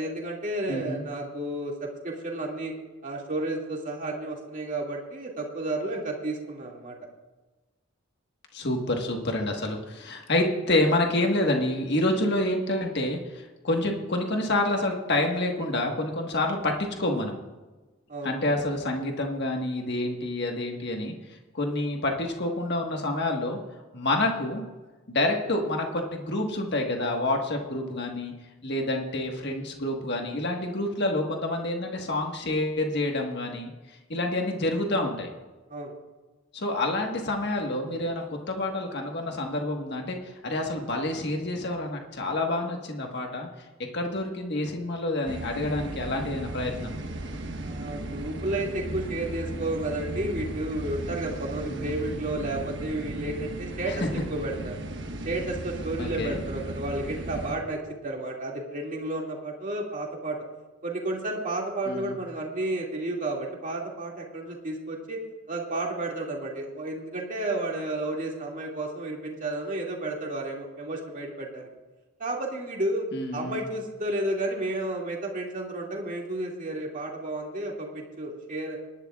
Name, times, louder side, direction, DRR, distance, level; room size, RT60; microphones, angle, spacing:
voice 1, 0.0-2.7 3.0-7.0 18.1-18.3 35.7-35.9 47.6-54.8 55.2-60.4 60.8-65.2 65.5-71.7 72.2-78.8, right 2 dB, 40° right, -1 dB, 2.3 m, -32 dB
voice 2, 0.7-1.0 8.5-17.4 18.2-23.6 23.9-24.7 25.1-28.3 28.6-33.7 34.1-35.3 36.5-40.2 40.4-43.5 43.9-46.9 51.7-52.0 53.9-54.1 56.0-56.4 61.8-62.2 73.1-73.7, left 1 dB, 55° left, 2 dB, 1.5 m, -28 dB
sound 1, 45.3-57.6, right 1 dB, 60° right, 1.2 m, -36 dB
20.5 x 11.5 x 2.4 m, 1.2 s
head